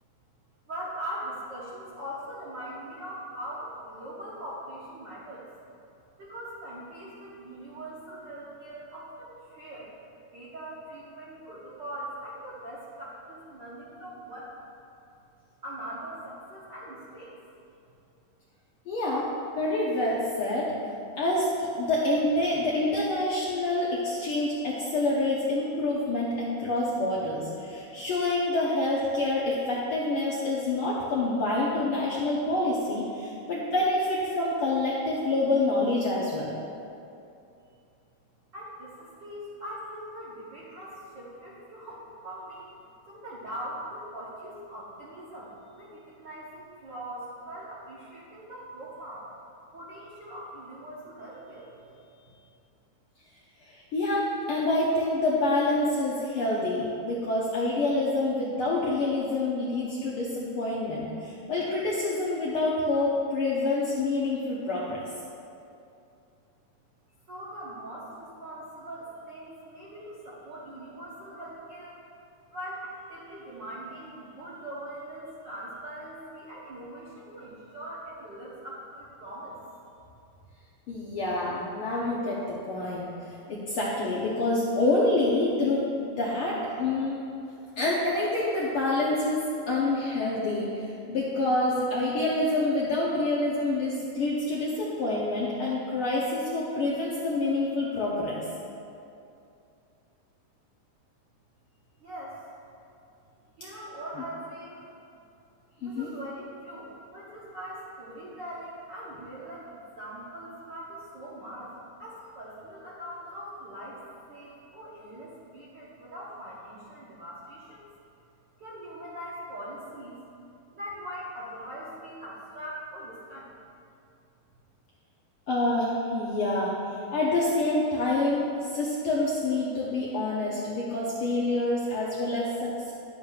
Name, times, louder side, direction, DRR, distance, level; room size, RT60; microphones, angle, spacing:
voice 1, 0.7-5.5 6.2-9.9 10.3-14.5 15.6-17.3 38.5-42.7 43.1-49.3 49.7-52.5 67.3-72.0 72.5-79.6 102.0-102.4 103.6-104.8 105.8-111.7 112.0-114.0 114.3-117.9 118.6-120.2 120.7-123.5, right 1 dB, 60° right, -8 dB, 1.2 m, -41 dB
voice 2, 18.9-19.3 19.6-20.7 21.2-36.5 53.7-65.0 80.9-83.1 83.5-85.8 86.2-87.2 87.8-89.4 89.7-98.4 105.8-106.1 125.5-132.9, left 2 dB, 70° left, -6 dB, 1.3 m, -27 dB
11.0 x 8.2 x 2.4 m, 2.6 s
omnidirectional pair, 3.3 m